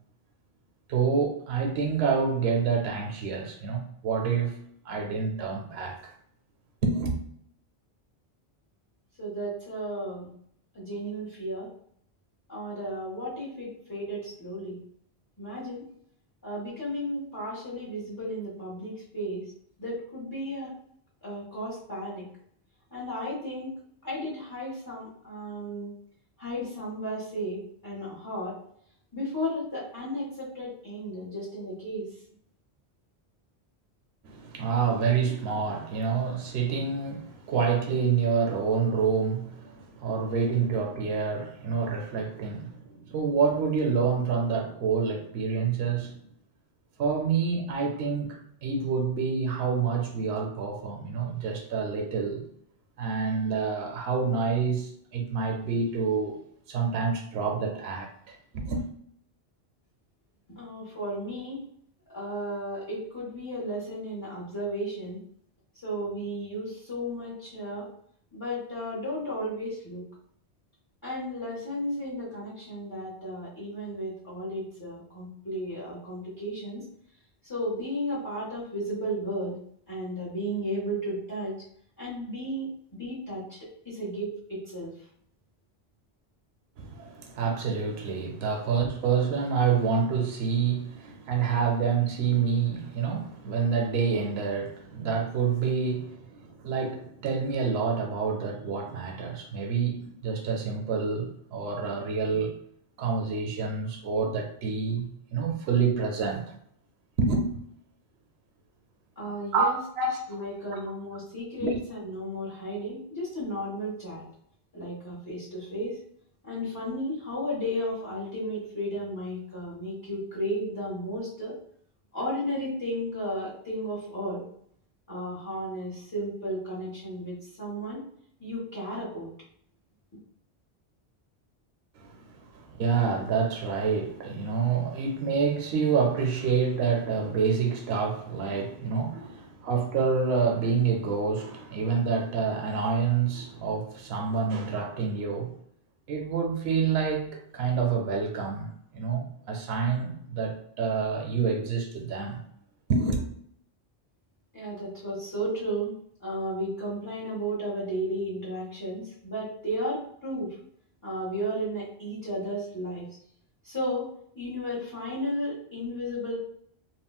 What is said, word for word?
So I think I would get that anxious, you know. What if I didn't turn back? So that's a, a genuine fear. Or uh, what if it faded slowly? Imagine uh, becoming partially visible in the public space. That could be a, a cause panic. And I think I did hide some um, hide somewhere safe and hot before the unaccepted end, just in the case. Ah, very smart. You know, sitting quietly in your own room or waiting to appear, you know, reflecting. So, what would you learn from that whole experiences? For me, I think it would be how much we all perform, you know, just a little, and uh, how nice it might be to sometimes drop that act. Uh, for me, uh, it could be a lesson in observation. So we use so much, uh, but uh, don't always look. And lessons in the connection that uh, even with all its uh, compli- uh, complications, so being a part of visible world and uh, being able to touch and be be touched is a gift itself. Absolutely. The first person I would want to see and have them see me, you know, when the day ended, that would be like tell me a lot about that what matters. Maybe just a simple or a real conversations or the tea, you know, fully present. Uh, yes, like uh, no more secrets and no more hiding, just a normal chat, like a face to face. And funny how a day of ultimate freedom might uh, make you crave the most uh, ordinary thing, uh, thing of all, uh, honest, simple connection with someone you care about. Yeah, that's right. You know, it makes you appreciate that uh, basic stuff like, you know, after uh, being a ghost, even that uh, annoyance of someone interrupting you, it would feel like kind of a welcome, you know, a sign that uh, you exist to them. Yeah, that was so true. Uh, we complain about our daily interactions, but they are proof uh, we are in each other's lives. So, in your final invisible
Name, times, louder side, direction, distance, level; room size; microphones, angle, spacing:
voice 1, 0.9-4.6 4.8-6.1 6.8-7.2 34.2-46.2 47.0-52.5 53.0-56.4 56.7-58.9 86.8-102.5 103.0-106.5 107.2-107.5 109.5-109.7 110.0-110.2 111.6-111.8 132.0-145.6 146.1-152.4 152.9-153.3, right 5 dB, 75° right, 0.8 m, -27 dB
voice 2, 9.2-10.3 10.7-11.7 12.5-14.8 15.4-15.9 16.4-19.4 19.8-20.8 21.2-22.2 22.9-23.7 24.0-25.9 26.4-28.5 29.1-32.0 60.6-61.6 62.1-65.2 65.8-67.9 68.3-70.0 71.0-76.9 77.4-79.5 79.9-81.5 82.0-83.6 83.8-84.9 109.2-109.8 110.3-114.2 114.7-116.0 116.4-121.5 122.1-124.4 125.1-128.0 128.4-129.3 154.5-155.9 156.2-160.5 161.0-163.1 163.6-164.1 164.3-166.4, equal, 20° left, 0.7 m, -34 dB
3.6 x 2.1 x 2.2 m
omnidirectional pair, 1.1 m